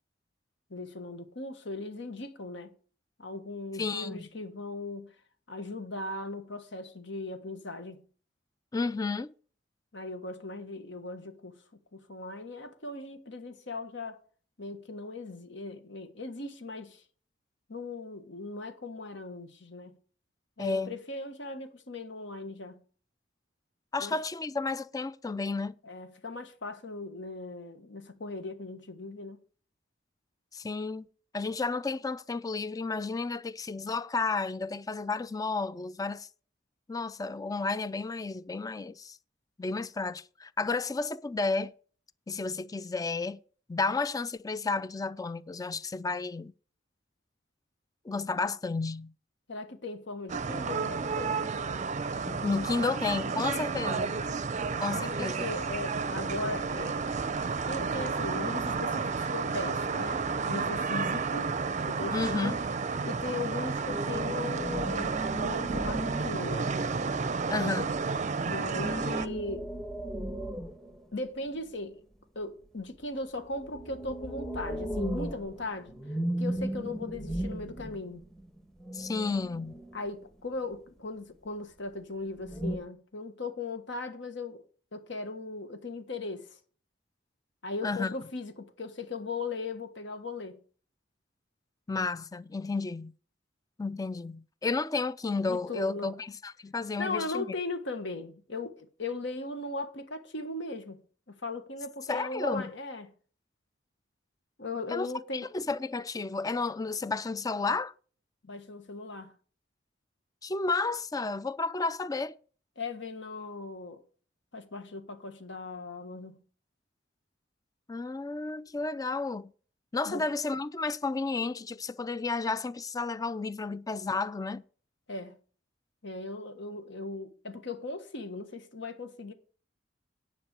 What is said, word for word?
lecionando o curso, eles indicam, né, alguns livros Sim. que vão ajudar no processo de aprendizagem. Uhum. Aí eu gosto mais de, eu gosto de curso, curso online, é porque hoje presencial já meio que não exi é, meio- existe, mas não, não é como era antes, né? Aí eu É. prefiro, eu já me acostumei no online já. Acho que Mas otimiza mais o tempo também, né? é, fica mais fácil, né, nessa correria que a gente vive, né? Sim. A gente já não tem tanto tempo livre, imagina ainda ter que se deslocar, ainda ter que fazer vários módulos, várias. Nossa, o online é bem mais, bem mais, bem mais prático. Agora, se você puder e se você quiser, dá uma chance para esse Hábitos Atômicos. Eu acho que você vai gostar bastante. Será que tem forma de Kindle? No Kindle tem, com certeza, com certeza. Agora, tem, tem assim, livros específicos que eu peço, né? Livro físico, que eu tenho, Uhum, e tem alguns que eu tenho no formato de Kindle. aham, E depende, assim, eu, de Kindle eu só compro o que eu tô com vontade, assim, muita vontade, porque eu sei que eu não vou desistir no meio do caminho. sim, Aí, como eu, quando, quando se trata de um livro assim, ó, eu não tô com vontade, mas eu, eu quero, eu tenho interesse. Aí eu compro o aham, físico, porque eu sei que eu vou ler, eu vou pegar, eu vou ler. massa, entendi, entendi. Eu não tenho E Kindle, tu, eu tô no... pensando em fazer um Não, eu não investimento. tenho também. Eu, eu leio no aplicativo mesmo. Eu falo que não é porque é online. Sério? É, eu, eu Eu não não sabia tenho. desse aplicativo. É no, no Sebastião do celular? Baixo no celular. Que massa! Vou procurar saber. É, vem no. Faz parte do pacote da Amazon. Ah, que legal. Nossa, deve ser muito mais conveniente, tipo, você poder viajar sem precisar levar o livro ali pesado, né? É, é, eu, eu, eu, é porque eu consigo, não sei se tu vai conseguir.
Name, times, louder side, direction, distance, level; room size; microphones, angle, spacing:
voice 1, 0.7-2.7 3.2-5.1 5.5-8.0 9.9-11.6 11.9-14.2 14.6-17.0 17.7-20.0 20.6-22.8 24.0-24.2 25.8-29.4 49.5-51.5 52.8-52.9 55.0-57.1 57.4-61.5 61.8-62.6 63.0-66.7 67.6-67.9 68.4-69.7 71.1-72.0 72.3-75.9 76.4-78.2 79.9-84.6 84.9-86.6 87.6-90.6 95.5-96.1 97.0-101.0 101.3-103.1 104.6-105.4 108.4-109.3 112.8-114.0 114.5-116.4 120.0-120.2 125.1-125.4 126.0-129.3, left 3 dB, 70° left, 1.5 m, -38 dB
voice 2, 3.8-4.3 8.7-9.3 20.6-20.9 23.9-25.7 30.5-31.1 31.3-36.3 36.9-39.2 39.6-41.7 42.3-43.4 43.7-46.5 48.0-49.1 52.3-54.2 54.8-55.6 62.1-62.6 67.5-67.9 78.9-79.7 87.8-88.1 91.9-93.1 93.8-97.5 102.1-102.7 104.9-105.1 105.3-107.9 110.4-112.4 117.9-119.5 119.9-124.6, left 3 dB, 20° left, 0.4 m, -32 dB
sound 1, 50.3-69.3, right 4 dB, 40° right, 0.6 m, -31 dB
sound 2, 63.9-67.0 67.8-71.6 73.2-80.2 82.3-82.8, right 1 dB, 5° left, 1.4 m, -37 dB
10.0 x 5.3 x 8.2 m
head